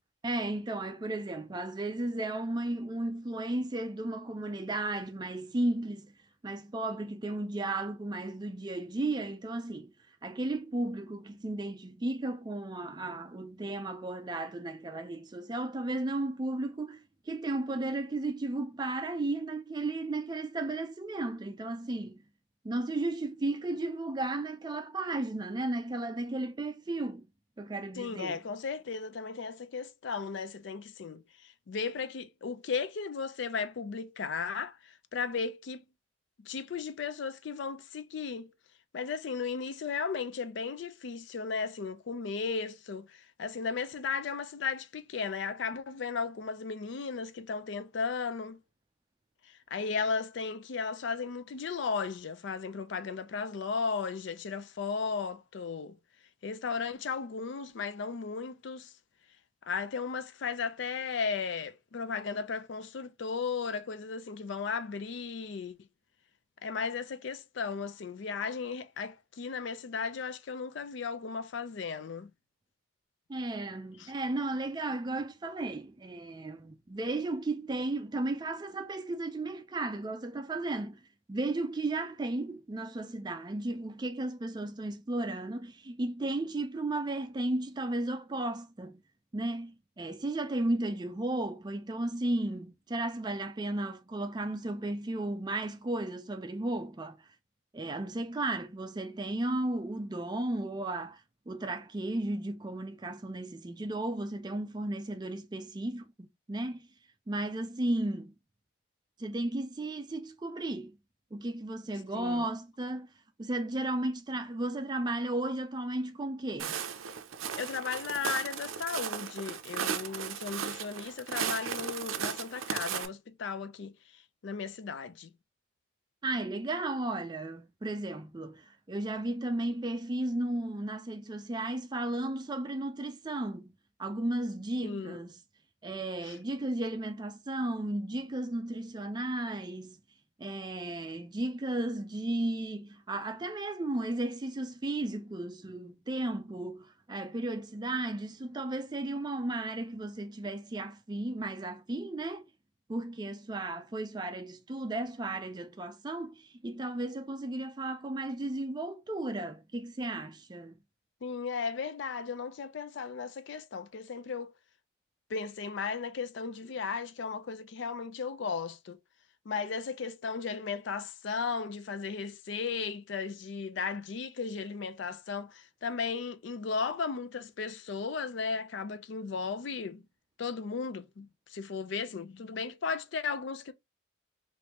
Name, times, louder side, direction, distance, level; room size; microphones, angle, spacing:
voice 1, 0.2-6.1 6.4-9.9 10.2-22.2 22.6-27.3 27.6-28.4 73.3-81.0 81.3-89.0 89.3-97.2 97.7-106.1 106.5-106.9 107.3-108.3 109.2-110.9 111.3-113.1 113.4-116.8 126.2-133.7 134.0-135.3 135.8-140.0 140.4-152.5 152.9-160.8, right 2 dB, 20° right, 0.3 m, -34 dB
voice 2, 28.0-35.8 36.4-38.5 38.9-48.6 49.4-56.0 56.4-58.9 59.6-65.8 66.6-72.3 74.0-74.1 112.1-112.5 117.6-125.3 134.8-135.2 136.2-136.4 161.2-164.5 165.3-169.0 169.5-180.1 180.4-183.7, left 5 dB, 65° left, 0.4 m, -35 dB
Walk footsteps, 116.6-123.1, right 7 dB, 85° right, 0.5 m, -36 dB
3.4 x 2.6 x 2.9 m
head